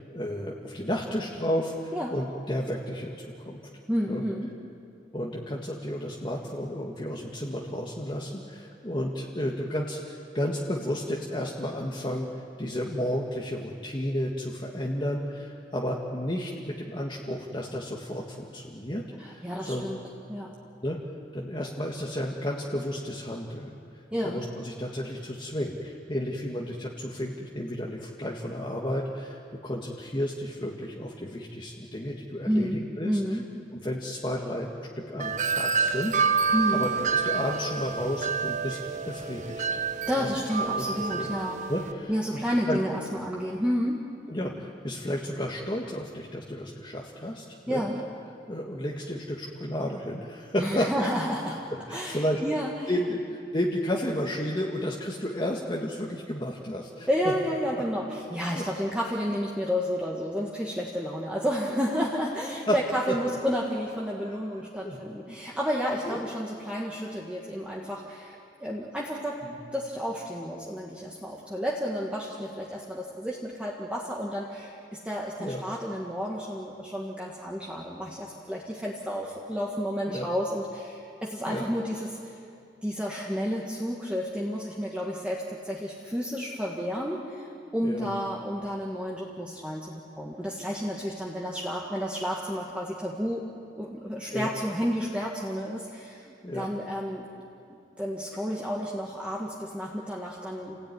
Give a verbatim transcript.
äh, auf den Nachttisch drauf Ja. und der weckt dich in Zukunft, Mhm, ne? mhm. Und dann kannst du dir das Smartphone irgendwie aus'm Zimmer draußen lassen und, äh, du kannst ganz bewusst jetzt erst mal anfangen, diese morgendliche Routine zu verändern, aber nicht mit dem Anspruch, dass das sofort funktioniert, Ja, das son stimmt. Ja. ne? Denn erst mal ist das ja 'n ganz bewusstes Handeln. Da Ja. muss man sich tatsächlich zu zwingen. Ähnlich wie man sich dazu zwingt ich nehme wieder den Vergleich von der Arbeit. Du konzentrierst dich wirklich auf die wichtigsten Dinge, die du erledigen Mhm, willst. mhm. Und wenn's zwei, drei Stück am Tag sind, aber Mhm. dann gehst du abends schon mal raus und bist befriedigt, Ja, ne? das stimmt absolut, ja. Ne? Ja, so kleine Dinge erst mal angehen. Mhm. Ja, bist vielleicht sogar stolz auf dich, dass du das geschafft hast, ne? Ja. Äh, und legst dir 'n Stück Schokolade hin. Vielleicht Ja. neben neben die Kaffeemaschine und das kriegst du erst, wenn du's wirklich gemacht hast. Ja, ja, ja, genau. Ja, ich glaube, den Kaffee, den nehme ich mir doch so oder so, sonst kriege ich schlechte Laune. Also, der Kaffee muss unabhängig von der Belohnung stattfinden. Aber ja, ich glaube schon so kleine Schritte wie jetzt eben einfach ähm, einfach da dass ich aufstehen muss und dann gehe ich erst mal auf Toilette und dann wasche ich mir vielleicht erst mal das Gesicht mit kaltem Wasser und dann ist der ist der Ja. Start in den Morgen schon schon 'n ganz anderer. Dann mache ich erst vielleicht die Fenster auf, laufe 'n Moment Ja. raus und es ist einfach Ja. nur dieses dieser schnelle Zugriff, den muss ich mir, glaube ich, selbst tatsächlich physisch verwehren, um Ja. da um da 'nen neuen Rhythmus reinzubekommen. Und das Gleiche natürlich dann, wenn das Schlaf wenn das Schlafzimmer quasi tabu äh, Ja. Sperrzo Handy-Sperrzone ist, Ja. dann ähm, dann scrolle ich auch nicht noch abends bis nach Mitternacht dann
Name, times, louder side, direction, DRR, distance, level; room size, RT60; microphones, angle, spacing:
voice 1, 0.0-3.6 4.1-4.2 5.1-19.9 20.8-21.0 21.3-32.7 33.0-33.2 33.7-38.8 39.1-39.8 40.2-40.3 40.7-40.8 41.1-41.3 41.7-42.4 42.7-42.8 44.3-47.8 48.5-50.9 51.9-52.4 52.9-57.1 58.6-58.7 62.7-62.8 63.1-63.2 64.3-64.4 64.8-65.0 65.3-65.4 66.0-66.2 69.4-69.6 75.4-75.6 80.1-80.3 81.5-81.7 87.8-88.1 94.3-94.5 96.3-96.7, equal, 25° left, -2 dB, 1.9 m, -32 dB
voice 2, 3.9-4.5 19.2-20.0 20.3-20.5 24.1-24.4 32.4-33.5 36.5-36.9 40.1-41.6 42.1-44.1 47.7-48.0 50.6-51.6 51.9-52.7 57.1-69.4 69.7-82.3 82.8-93.5 93.8-96.2 96.5-97.3 98.0-100.8, equal, 5° right, -4 dB, 2.0 m, -31 dB
Wind chime, 35.2-41.9, right 5 dB, 40° right, 1.1 m, -28 dB
29.5 x 17.5 x 9.8 m, 2.5 s
head